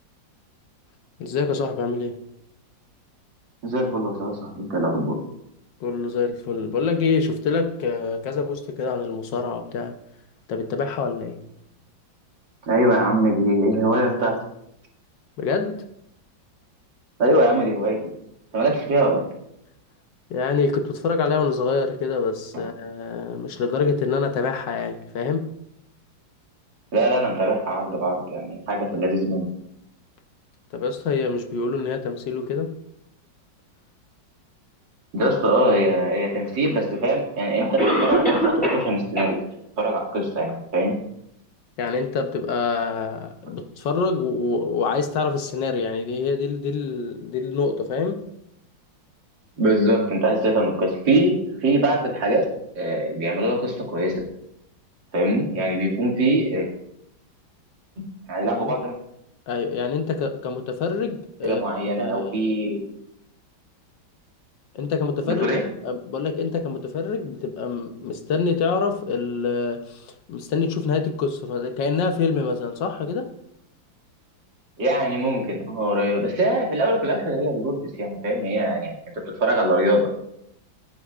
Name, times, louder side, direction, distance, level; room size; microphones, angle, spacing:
voice 1, 1.2-2.3 5.8-10.0 10.5-11.4 15.4-15.9 20.3-25.5 30.7-32.8 41.8-48.3 58.5-58.8 59.5-61.6 62.0-62.4 64.7-73.3, left 4 dB, 70° left, 1.5 m, -26 dB
voice 2, 3.6-5.1 12.6-14.3 17.2-18.0 18.5-19.3 22.5-22.6 26.9-29.5 35.1-39.4 39.8-40.9 49.6-52.5 52.8-54.2 55.1-56.7 58.0-58.1 58.3-58.9 61.4-62.8 65.3-65.6 74.8-78.9 79.4-80.1, right 1 dB, 70° right, 2.9 m, -22 dB
Cough, 36.6-36.7 37.8-38.9 39.2-39.3 39.8-39.9 40.5-40.6, right 1 dB, 5° left, 5.0 m, -21 dB
19.5 x 9.7 x 2.4 m
omnidirectional pair, 2.1 m